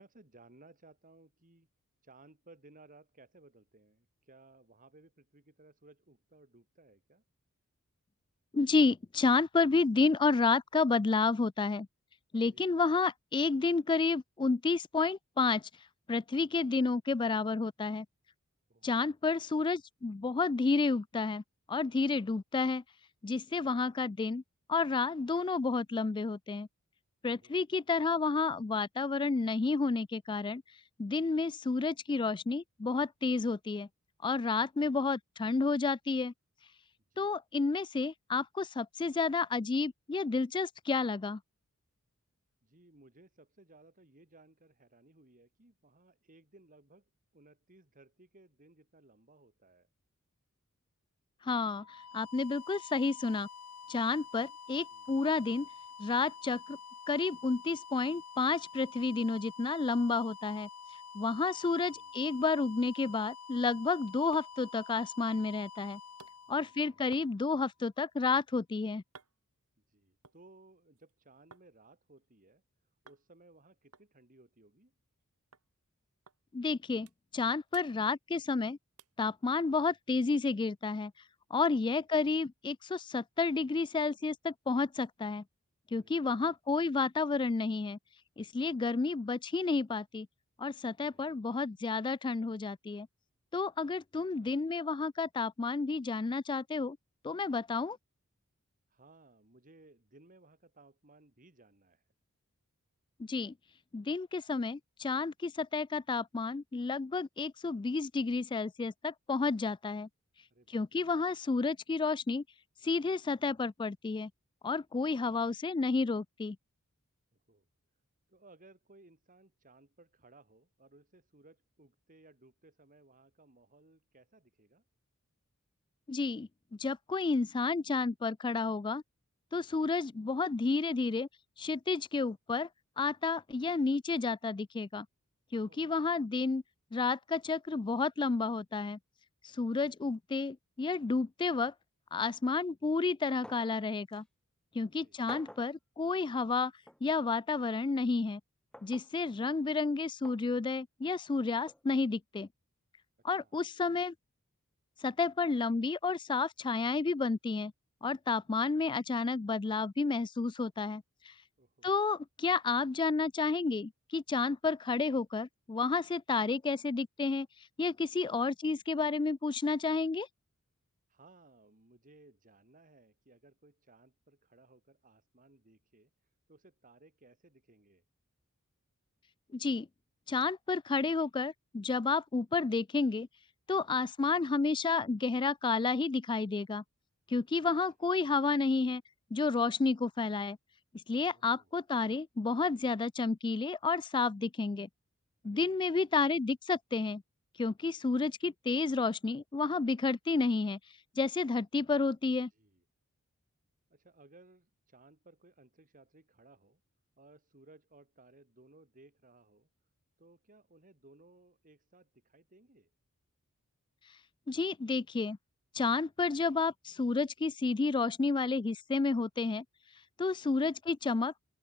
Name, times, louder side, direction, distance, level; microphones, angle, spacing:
voice 1, 0.0-1.7 2.0-7.2 12.4-12.7 16.6-16.8 18.7-18.9 23.5-23.8 27.3-27.6 31.6-31.8 34.9-35.1 37.1-37.4 42.6-47.1 47.3-49.9 54.9-55.1 60.5-60.6 60.9-61.0 61.8-62.1 64.1-64.3 66.6-67.1 69.9-74.9 77.9-78.1 81.8-82.0 86.0-86.5 88.9-89.1 91.0-91.4 94.3-94.6 98.9-102.1 110.5-111.0 115.2-115.4 117.3-117.7 118.3-124.8 135.6-135.9 139.5-139.9 144.9-145.3 149.3-149.6 153.3-153.5 158.5-158.8 161.6-161.9 168.3-168.5 171.1-178.0 188.0-188.1 191.3-191.7 195.4-195.8 202.5-202.8 203.9-206.8 207.2-209.7 210.2-212.9 216.4-216.6 220.4-220.8, right 2 dB, 40° right, 3.0 m, -61 dB
voice 2, 8.5-11.9 12.3-15.7 16.1-18.1 18.8-21.4 21.7-22.8 23.2-24.4 24.7-26.7 27.2-30.6 31.0-33.9 34.2-36.3 37.2-41.4 51.4-53.5 53.9-55.7 56.0-56.8 57.1-60.7 61.1-66.0 66.5-69.0 76.5-77.1 77.3-78.8 79.2-81.1 81.5-85.4 85.9-88.0 88.4-90.3 90.6-93.1 93.5-97.0 97.2-98.0 103.2-103.5 103.9-110.1 110.7-112.4 112.8-114.3 114.6-116.6 126.1-126.5 126.8-129.0 129.5-131.3 131.6-132.7 133.0-135.1 135.5-136.6 136.9-139.0 139.4-141.7 142.1-144.2 144.7-146.7 147.0-148.4 148.8-152.5 153.2-154.1 155.0-157.7 158.0-161.3 161.8-167.5 167.8-170.3 179.5-179.9 180.3-183.3 183.7-186.8 187.3-189.0 189.3-190.6 191.1-194.9 195.4-197.2 197.6-200.8 201.2-202.5 214.5-215.4 215.7-219.6 220.2-221.3, left 4 dB, 20° left, 0.3 m, -31 dB
sound 1, 51.7-67.5, left 6 dB, 85° left, 1.2 m, -49 dB
sound 2, 64.1-71.7 72.0-72.7 73.1-73.3 73.5-73.6 73.9-75.2 75.5-75.7 76.3-76.4 76.8-77.4 77.7-78.6 79.0-79.3 79.8-79.9, right 4 dB, 90° right, 3.1 m, -61 dB
sound 3, 143.4-143.8 144.1-144.2 145.3-145.7 146.9-147.0 148.7-149.1 150.2-150.4 151.7-151.8, left 1 dB, 5° left, 0.9 m, -49 dB
head